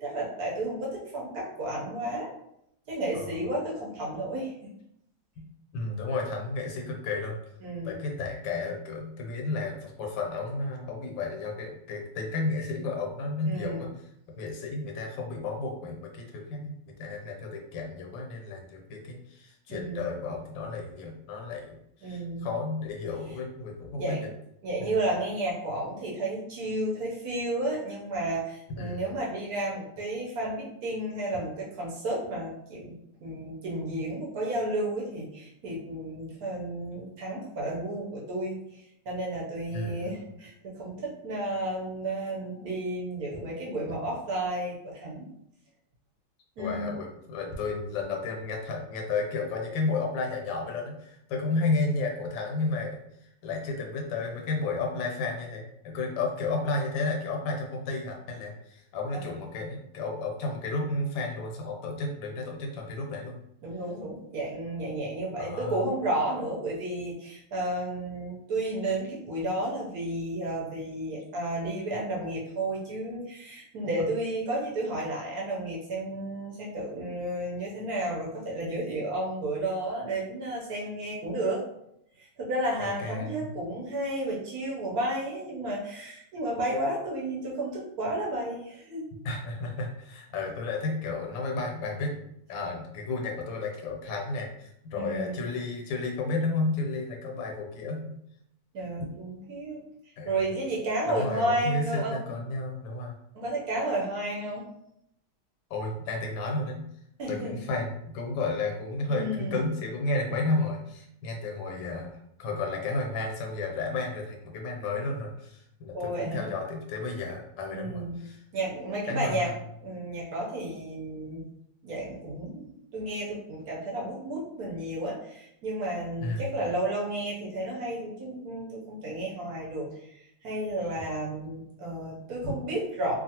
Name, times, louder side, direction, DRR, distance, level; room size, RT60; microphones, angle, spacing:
voice 1, 0.0-2.3 2.9-4.7 7.6-8.1 13.4-13.9 19.7-20.1 22.0-22.5 24.0-24.2 24.6-32.9 33.2-38.6 39.1-45.3 46.6-46.9 63.6-81.6 82.4-89.1 95.0-95.4 98.7-99.8 100.3-102.4 103.3-104.6 107.2-107.6 109.1-109.7 115.9-116.4 117.7-118.2 118.5-119.5 119.8-121.4 121.8-129.9 130.4-133.1, right 1 dB, 65° right, -3 dB, 1.1 m, -32 dB
voice 2, 5.7-7.4 7.8-13.9 14.4-21.8 22.0-24.2 24.8-25.0 28.7-29.1 39.7-40.2 46.6-53.0 53.4-63.4 65.4-65.7 82.8-83.5 89.2-92.1 92.5-98.1 100.2-100.4 101.1-103.2 105.7-106.9 107.3-118.4 119.1-119.5 126.2-126.6, left 3 dB, 85° left, 1 dB, 1.4 m, -32 dB
3.0 x 2.4 x 2.8 m, 0.76 s
omnidirectional pair, 2.0 m